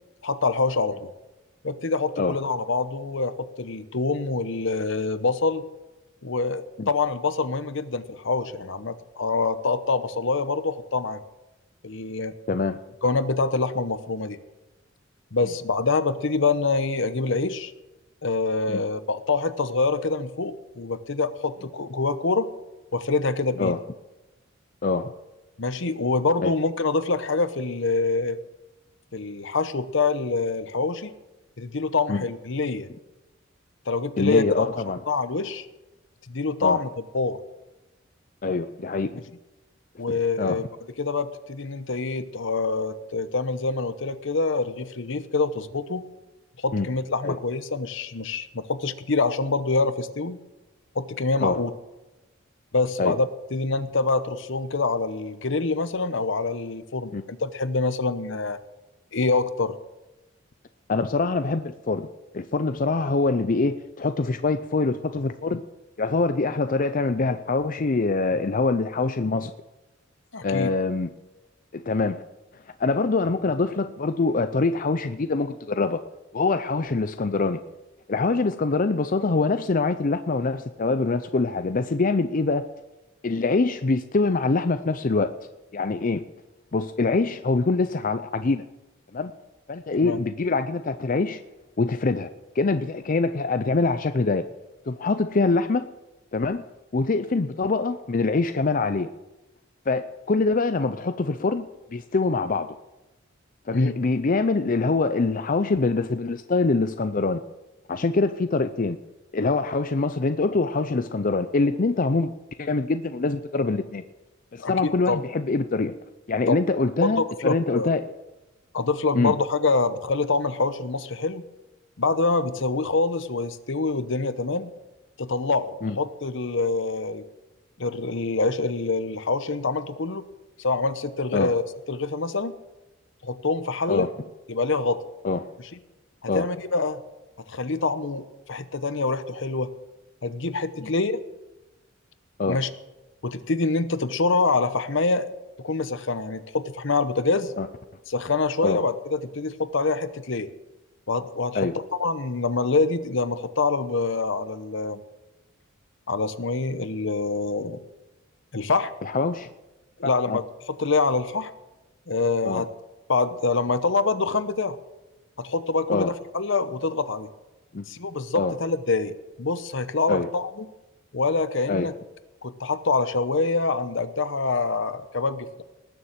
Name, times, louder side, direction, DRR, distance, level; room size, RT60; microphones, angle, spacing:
voice 1, 0.2-1.1 1.6-5.6 6.2-11.2 11.8-12.3 13.0-14.4 15.3-17.7 18.2-22.5 22.9-23.8 25.6-28.4 29.1-31.1 31.6-32.9 33.9-34.7 35.1-35.7 36.3-36.9 37.1-37.4 40.0-40.6 41.0-46.0 46.6-50.4 50.9-51.7 52.7-58.6 59.1-59.8 70.3-70.7 90.0-90.2 103.7-103.9 114.6-114.7 115.1-115.2 116.5-116.6 117.0-117.9 118.7-121.4 122.0-124.7 125.2-127.2 127.8-130.2 130.6-131.6 131.9-132.5 133.2-134.1 134.5-135.0 136.2-137.0 137.5-138.2 138.5-139.7 140.2-141.2 142.4-142.7 143.2-145.3 145.6-147.5 148.1-150.5 151.1-151.7 152.0-155.0 156.1-157.8 158.5-158.9 160.0-160.4 160.7-161.5 162.1-162.7 163.1-164.8 165.4-167.3 167.9-170.7 171.1-171.9 172.4-175.6, left 3 dB, 65° left, 13 dB, 0.9 m, -25 dB
voice 2, 12.5-12.8 18.7-18.8 23.6-23.8 24.8-25.1 26.4-26.5 32.1-32.3 34.2-35.0 36.6-36.8 38.4-39.1 40.1-40.6 46.7-46.9 47.2-47.4 51.4-51.6 53.0-53.1 57.1-57.2 60.9-62.1 62.3-65.6 66.0-69.5 70.4-71.1 71.7-72.2 72.8-76.0 76.3-77.6 78.1-82.7 83.2-85.3 85.7-86.2 86.7-88.6 89.1-89.3 89.7-91.4 91.8-92.3 92.6-94.5 94.9-95.9 96.3-96.6 96.9-99.1 99.9-102.7 103.7-107.4 107.9-109.0 109.3-112.3 112.6-114.0 114.5-115.9 116.3-118.1 119.1-119.3 125.8-126.0 131.3-131.5 133.9-134.1 135.2-135.4 136.3-136.5 142.4-142.6 147.6-147.7 148.6-148.8 151.5-151.8 159.0-159.5 160.3-160.4 162.4-162.6 165.9-166.1 167.7-167.8 168.3-168.5 170.1-170.3 171.7-171.9, left 3 dB, 40° left, 10 dB, 0.5 m, -24 dB
19.0 x 7.1 x 7.4 m, 1.0 s
head